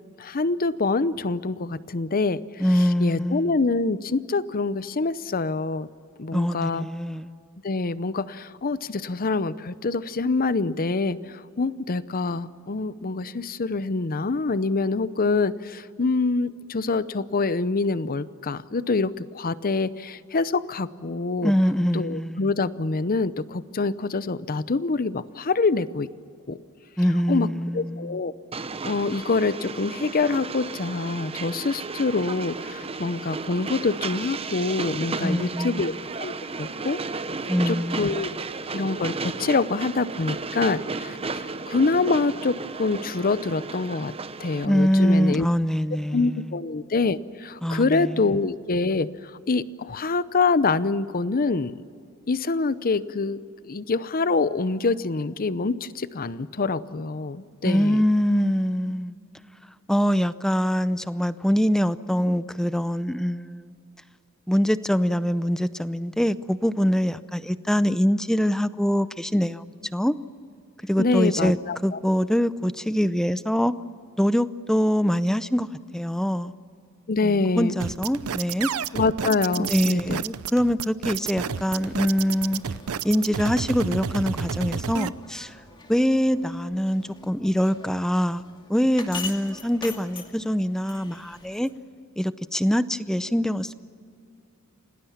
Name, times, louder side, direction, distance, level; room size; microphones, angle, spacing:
voice 1, 0.2-2.4 2.7-5.9 6.2-6.9 7.6-21.5 21.9-26.1 26.5-26.6 27.3-27.5 27.7-28.3 28.8-35.9 36.2-36.3 36.6-37.0 37.7-38.3 38.7-44.1 44.4-45.5 46.1-49.1 49.5-51.8 52.3-58.1 71.0-72.0 77.1-77.8 78.9-80.2, left 3 dB, 45° left, 0.7 m, -25 dB
voice 2, 2.6-3.5 6.3-7.3 21.4-22.5 27.0-28.2 35.2-35.9 37.5-38.2 44.7-46.5 47.6-48.3 57.6-59.2 59.9-63.7 64.5-69.6 69.9-70.1 70.8-71.6 71.8-73.7 74.2-75.7 75.9-76.5 77.2-78.7 79.6-82.6 83.0-85.5 85.9-88.4 88.7-91.7 92.2-93.7, equal, ahead, 0.6 m, -24 dB
Train, 28.5-44.7, right 4 dB, 25° right, 0.8 m, -34 dB
sound 1, 77.8-85.1, right 7 dB, 85° right, 0.6 m, -30 dB
sound 2, 81.2-91.8, left 4 dB, 20° left, 2.4 m, -43 dB
28.0 x 18.5 x 7.3 m
head